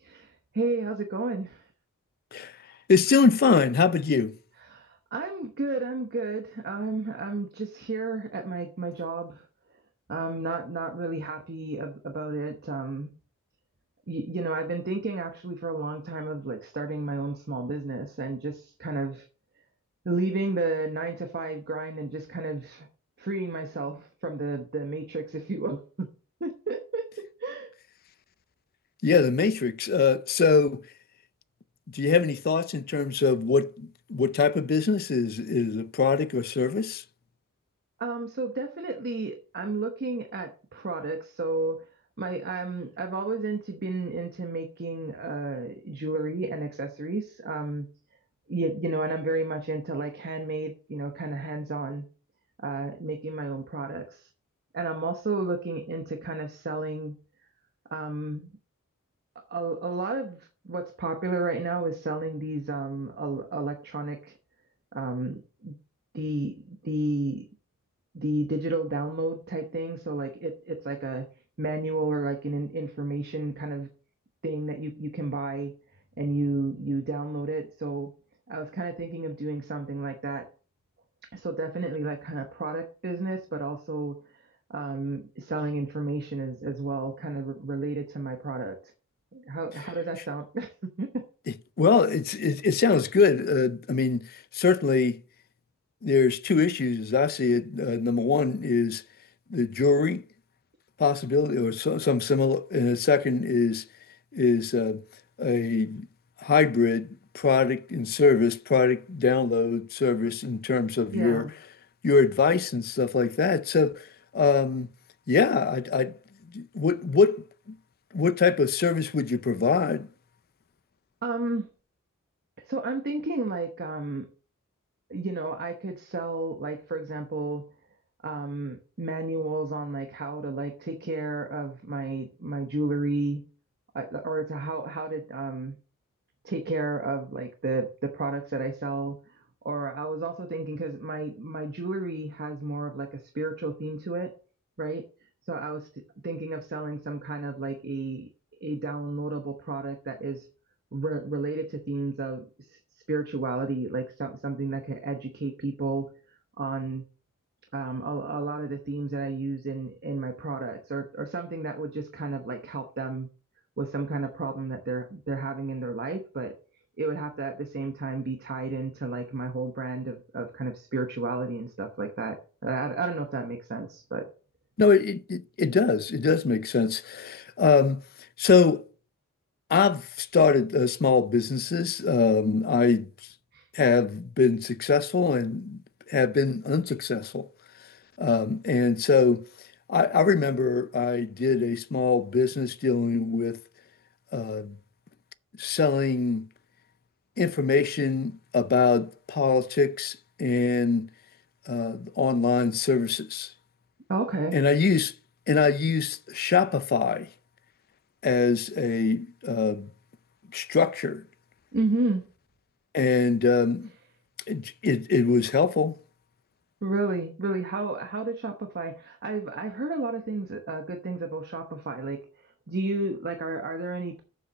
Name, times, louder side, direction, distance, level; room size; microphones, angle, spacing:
voice 1, 0.0-1.7 4.7-9.5 10.1-13.1 14.1-19.2 20.0-22.9 23.2-26.1 26.4-27.7 38.0-41.8 42.2-47.9 48.5-52.0 52.6-54.3 54.7-57.2 57.9-58.5 59.3-64.3 64.9-65.8 66.1-67.5 68.1-71.3 71.6-73.9 74.4-75.7 76.2-78.1 78.5-80.5 81.3-84.2 84.7-88.9 89.3-91.2 111.1-111.5 121.2-121.7 122.7-124.3 125.1-127.6 128.2-133.4 133.9-135.8 136.4-139.2 139.6-144.3 144.8-145.1 145.5-148.3 148.6-150.5 150.9-152.8 153.1-156.1 156.6-157.0 157.7-163.3 163.8-166.6 167.0-174.3 183.5-183.7 204.1-204.6 211.7-212.2 216.8-222.2 222.7-224.2, right 3 dB, 45° right, 1.0 m, -32 dB
voice 2, 2.9-4.3 29.0-30.8 31.9-37.0 91.8-95.2 96.0-99.0 99.5-100.2 101.0-103.8 104.3-105.0 105.4-106.1 106.4-107.1 107.3-111.5 112.0-114.0 114.3-114.9 115.3-116.1 116.5-117.8 118.1-120.1 174.8-178.0 178.4-178.8 179.7-183.1 183.7-185.8 186.1-187.5 188.2-189.4 189.9-193.6 194.3-194.8 195.6-196.5 197.4-201.1 201.7-203.5 204.5-205.1 205.5-207.3 208.2-209.9 210.5-211.2 212.9-213.9 214.5-216.0, left 5 dB, 45° left, 0.5 m, -23 dB
7.4 x 7.0 x 6.3 m
head